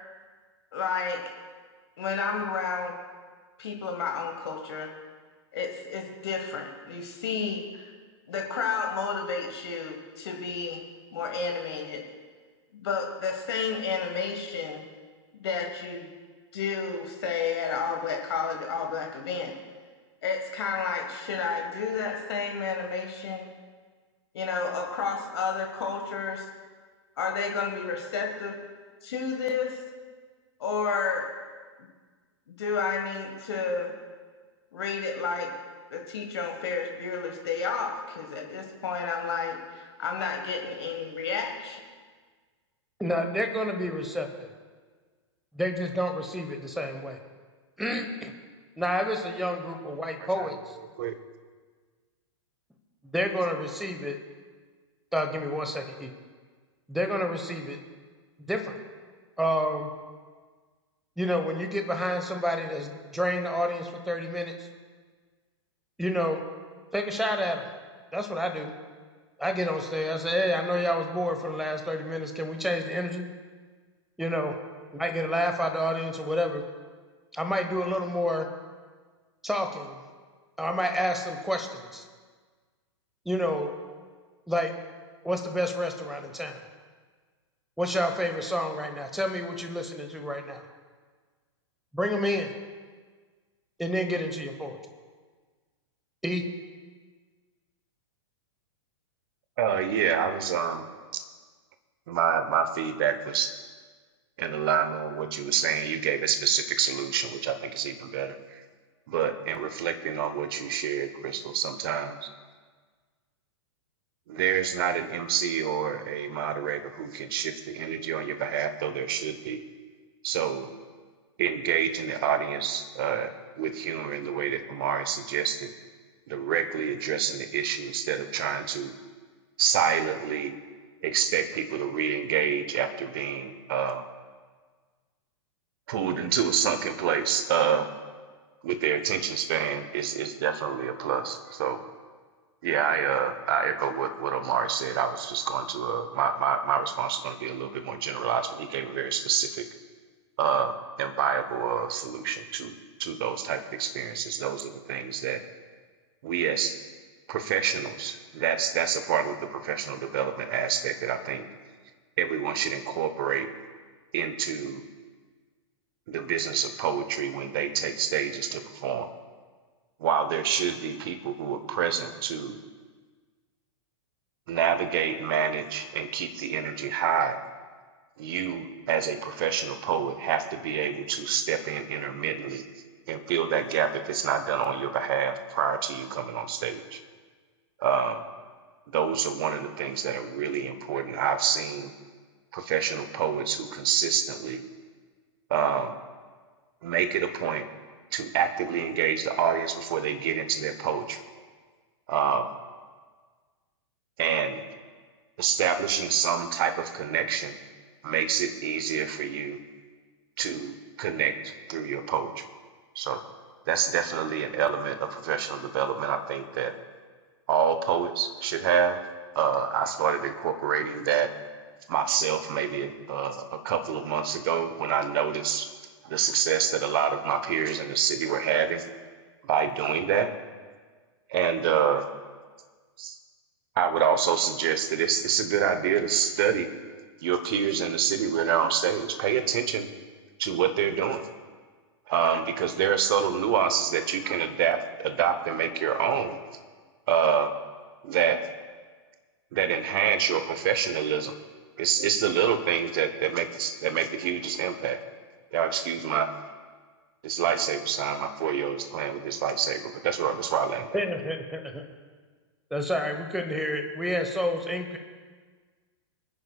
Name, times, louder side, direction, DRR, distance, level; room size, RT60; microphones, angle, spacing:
voice 1, 0.7-1.2 2.0-2.9 3.6-4.9 5.5-7.9 8.3-10.8 11.1-12.0 12.7-14.8 15.4-16.1 16.5-19.5 20.2-23.5 24.3-26.4 27.2-28.5 29.0-29.8 30.6-31.3 32.5-33.9 34.7-35.5 35.9-41.8, left 5 dB, 60° left, 2 dB, 1.5 m, -31 dB
voice 2, 43.0-44.5 45.5-47.2 47.8-48.3 48.8-50.8 53.0-54.2 55.1-56.1 56.9-57.8 58.5-58.8 59.4-59.9 61.2-64.7 66.0-66.4 66.9-67.6 68.1-68.7 69.4-73.3 74.2-74.5 74.9-76.6 77.3-78.5 79.4-80.0 80.6-82.0 83.2-83.7 84.5-84.7 85.2-86.6 87.8-90.6 91.9-92.5 93.8-94.8 96.2-96.4 260.9-261.8 262.7-265.0, equal, ahead, 5 dB, 1.1 m, -29 dB
voice 3, 99.6-101.2 102.1-103.5 104.4-108.6 109.1-112.2 114.3-119.6 120.2-120.7 121.4-123.3 123.6-125.7 126.3-128.9 129.6-130.5 131.0-134.0 135.9-137.9 138.6-141.8 142.6-149.7 150.4-155.4 156.2-156.7 157.3-161.4 162.2-163.5 164.1-164.8 166.1-169.1 170.0-172.6 174.5-177.4 178.2-182.6 183.1-187.0 187.8-188.2 188.9-191.9 192.5-194.6 195.5-196.0 196.8-197.6 198.1-201.2 202.1-202.5 204.2-204.6 205.4-207.6 208.0-209.6 210.4-212.5 212.9-213.2 213.7-216.7 217.5-219.0 219.3-221.3 221.9-225.7 226.0-228.8 229.4-230.3 231.3-232.0 233.0-233.2 233.8-236.7 237.2-239.9 240.4-241.2 242.1-246.4 247.1-247.5 248.0-248.4 249.5-251.3 251.8-255.0 255.5-256.3 257.2-261.0, right 8 dB, 50° right, 10 dB, 0.9 m, -27 dB
23.5 x 9.7 x 2.3 m, 1.5 s
figure-of-eight pair, 105°, 15 cm